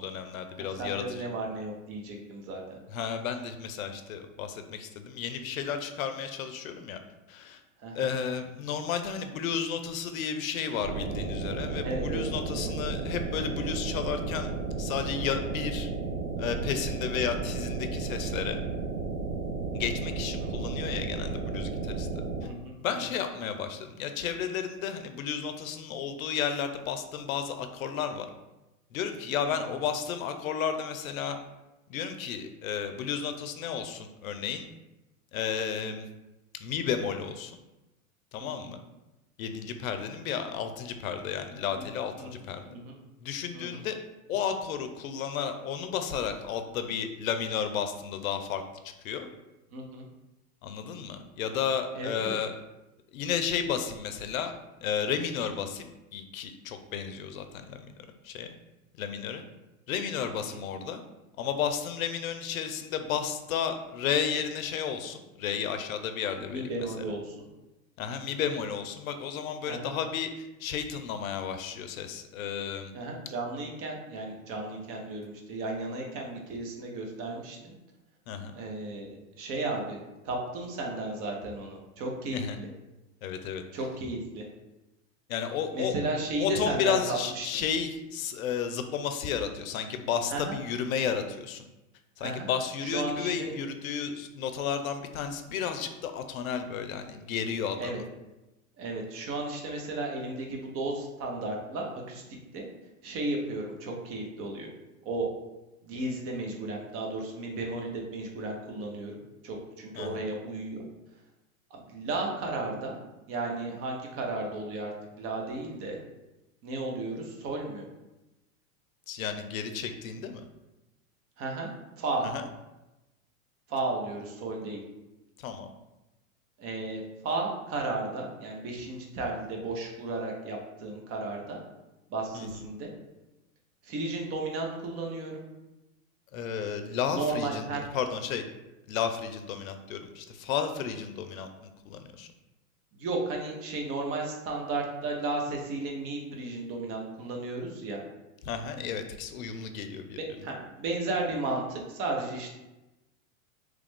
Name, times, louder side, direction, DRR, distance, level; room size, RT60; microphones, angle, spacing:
voice 1, 0.0-1.3 2.9-7.0 7.3-7.6 7.9-14.5 14.8-15.9 16.4-18.6 19.7-22.1 22.8-28.3 28.9-31.4 31.9-34.7 35.3-36.1 36.6-37.5 38.3-38.8 39.4-42.7 43.2-44.0 44.3-48.6 49.0-49.3 50.6-52.5 53.1-54.5 54.8-57.9 58.2-58.5 59.0-59.4 59.9-61.0 61.4-66.7 68.0-72.9 78.3-78.5 82.3-82.6 83.2-83.6 85.3-85.9 86.4-91.6 92.2-97.9 110.0-110.2 119.1-120.5 122.2-122.4 125.4-125.7 132.3-132.6 136.3-138.4 138.9-142.3 148.4-150.2, left 7 dB, 75° left, 8 dB, 0.6 m, -33 dB
voice 2, 0.8-2.8 7.8-8.1 11.8-12.7 20.4-20.8 22.4-23.0 29.5-29.6 38.4-38.7 41.8-41.9 42.2-42.3 42.6-43.0 43.5-43.8 49.7-50.1 51.9-52.4 66.3-67.5 69.7-69.9 72.9-77.7 78.5-80.0 80.2-82.7 83.7-84.4 85.7-87.6 90.3-90.6 92.2-92.5 92.8-93.5 97.8-98.0 98.8-102.2 102.5-102.6 103.0-104.7 105.0-105.3 105.8-109.2 109.4-110.8 111.7-113.0 113.3-114.9 115.2-116.0 116.6-117.9 121.4-122.3 123.7-124.8 126.6-131.6 132.1-132.9 133.8-135.4 137.1-137.8 143.0-148.0 150.2-152.5, right 2 dB, 35° right, 0 dB, 0.8 m, -34 dB
sound 1, 10.8-22.4, right 4 dB, 65° right, 0.7 m, -33 dB
3.2 x 2.4 x 3.5 m, 1.0 s
hypercardioid pair, 120°, 42 cm